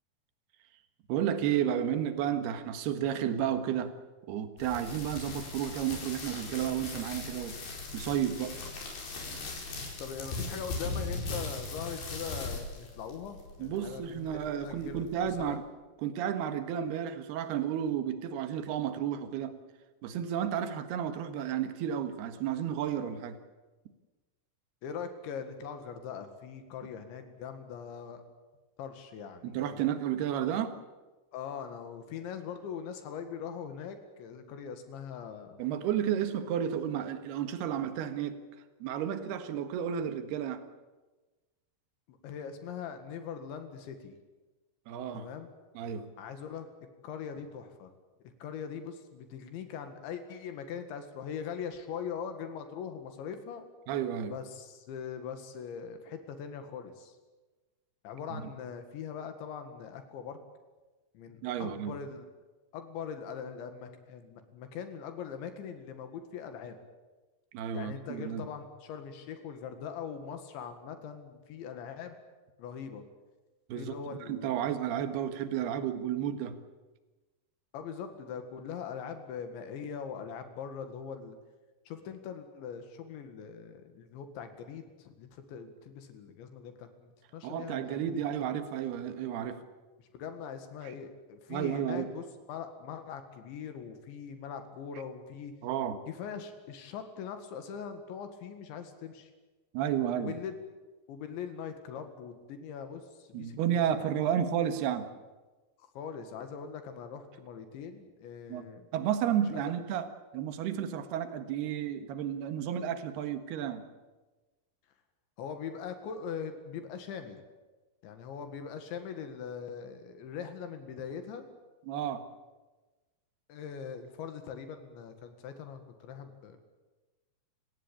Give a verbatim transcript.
بقول لك ايه بقى، بما انك بقى انت احنا الصيف داخل بقى وكده وبتاع، عايزين بقى نظبط خروج كده ونخرج احنا الرجاله بقى وانت معانا كده ونصيف بقى. طب يعني مفيش حاجة قدامك انت ظهرت كده نطلعوها؟ يعني حاجة بص، في حتة احنا مثلا كنت كده كنت قاعد كويسة؟ مع كنت قاعد مع الرجاله امبارح، بصراحه كانوا بيقولوا بيتفقوا عايزين يطلعوا مطروح وكده. بس انت زي ما انت عارف حتى مطروح بقى يعني كتير قوي، فعايز كنا عايزين نغير ولا حاجه. ايه رأيك نطلعوا الغردقة؟ في قرية هناك جامدة طرش انت يعني. رحت هناك قبل كده الغردقه؟ اه انا وفي ناس برضو ناس حبايبي راحوا هناك. قرية اسمها. طب ما تقول لي كده اسم القريه، طب قول مع الانشطه اللي عملتها هناك، معلومات كده عشان لو كده اقولها للرجاله يعني. هي اسمها نيفرلاند سيتي. اه. تمام. ايوه. عايز اقول لك القرية دي تحفة. القرية دي بص بتغنيك عن اي مكان انت عايز تروح. هي غالية شوية اه غير ما تروح ومصاريفها. ايوه. ايوه. بس بس في حتة تانية خالص. عبارة عن فيها بقى طبعا اكوا بارك من ايوه. اكبر ايوه. ال... اكبر ال- الأماك- المكان من اكبر الاماكن اللي موجود فيه العاب. يعني ايوه. انت غير طبعا شرم الشيخ والغردقة ومصر عامة في العاب رهيبة. في اللي بالظبط، هو انت لو ال... عايز العاب بقى وتحب الالعاب والمود ده. اه بالظبط ده كلها العاب مائية والعاب بره اللي هو ال... شفت انت ال- الشغل ال- اللي هو بتاع الجليد اللي انت بت- بتلبس الجزمة اللي هي بتاعت بتتمشى اه، بيها بتاع على الجليد دي، الجليد. ايوه عارفها، ايوه ايوه عارفها. مش مجمع اسمها ايه. ايوه في ايوه هناك عارف. بص ملعب ملعب كبير وفي ملعب كورة وفي اه. كفاية ش- الشط نفسه اساسا تقعد فيه مش عايز تمشي. ايوه ايوه. وبالليل وبالليل نايت كلاب والدنيا بص بيس الدنيا البيس في هناك. الروقان خالص يعني. خالص عايز اقول لك انا رحت مرتين آه، طب مثلا مش عايز يعني أ- انت المصاريف اللي صرفتها هناك قد ايه؟ طب نظام الاكل طيب كده يعني. هو بيبقى كل آه، بيبقى شامل. يعني هو بيبقى شامل ال- الرحلة من بدايتها. اه. آه، الفرد تقريبا كان ساعتها انا كنت رايح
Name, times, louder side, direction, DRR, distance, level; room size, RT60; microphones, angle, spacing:
voice 1, 1.1-4.0 4.3-7.6 7.9-8.6 13.6-15.6 16.0-19.6 20.0-23.4 29.4-30.8 35.6-38.4 38.8-40.6 44.9-45.3 45.7-46.1 53.9-54.3 58.3-58.5 61.4-61.9 67.5-68.5 73.7-76.6 87.4-89.6 90.8-90.9 91.5-92.1 95.6-96.0 99.7-100.3 103.3-105.1 108.5-110.1 110.3-113.8 121.9-122.3, right 9 dB, 65° right, 9 dB, 3.3 m, -32 dB
sound 1, 4.6-15.6, left 3 dB, 60° left, 7.0 m, -40 dB
voice 2, 10.0-14.0 14.3-15.0 15.4-15.6 24.8-28.2 28.8-29.9 31.3-35.6 42.1-44.2 45.1-45.5 46.2-46.7 47.0-47.9 48.2-53.6 54.3-57.1 58.0-60.4 61.1-62.3 62.7-66.8 67.7-72.2 72.6-73.0 73.8-74.7 77.7-81.4 81.9-88.2 90.0-95.5 96.1-99.3 100.2-100.6 101.1-104.1 105.9-108.9 109.5-109.7 115.4-117.4 118.0-121.5 123.5-126.6, left 7 dB, 75° left, 7 dB, 4.1 m, -41 dB
29.5 x 17.5 x 8.7 m, 1.2 s
omnidirectional pair, 5.3 m